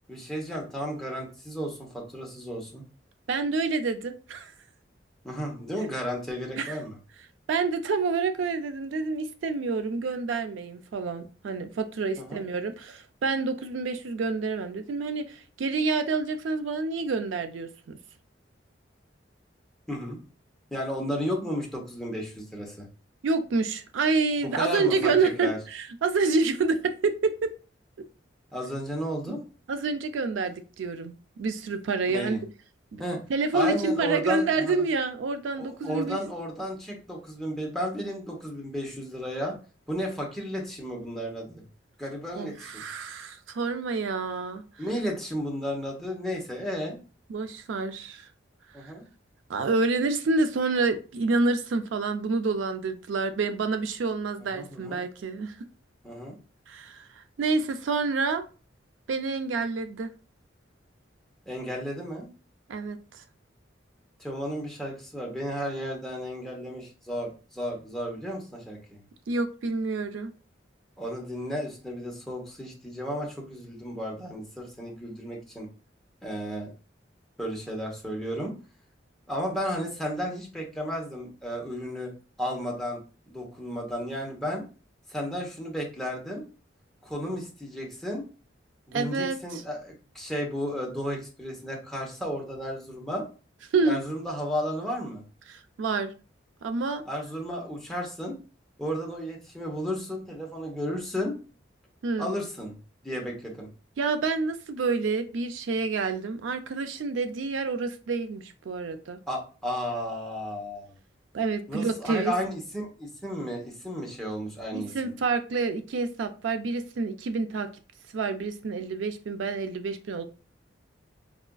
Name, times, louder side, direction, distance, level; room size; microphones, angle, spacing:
voice 1, 0.1-2.8 5.2-7.0 12.2-12.4 19.9-20.2 20.7-22.9 24.5-25.6 28.5-29.4 32.1-32.4 33.0-33.2 33.5-34.9 35.6-39.5 39.9-41.6 42.0-42.9 44.8-47.0 48.7-49.0 54.4-55.0 56.0-56.4 61.5-62.3 64.2-69.0 71.0-75.7 76.2-76.7 77.4-78.5 79.3-82.1 82.4-83.0 83.3-84.6 85.1-86.4 87.0-88.2 88.9-93.2 93.8-95.2 97.1-98.4 98.8-101.3 102.2-102.8 103.0-103.7 109.3-110.9 111.7-115.1, equal, ahead, 0.8 m, -33 dB
voice 2, 3.3-4.5 6.6-6.8 7.5-18.0 23.2-27.5 29.7-32.5 32.9-33.0 33.3-36.2 42.3-44.6 47.3-48.3 48.8-48.9 49.5-55.6 56.7-58.4 59.1-60.1 62.7-63.0 69.3-70.3 88.9-89.6 93.7-94.0 95.5-96.1 96.6-97.0 102.0-102.3 104.0-109.2 111.3-112.3 114.7-117.7 118.1-120.2, right 4 dB, 80° right, 0.4 m, -28 dB
4.7 x 2.4 x 2.3 m
head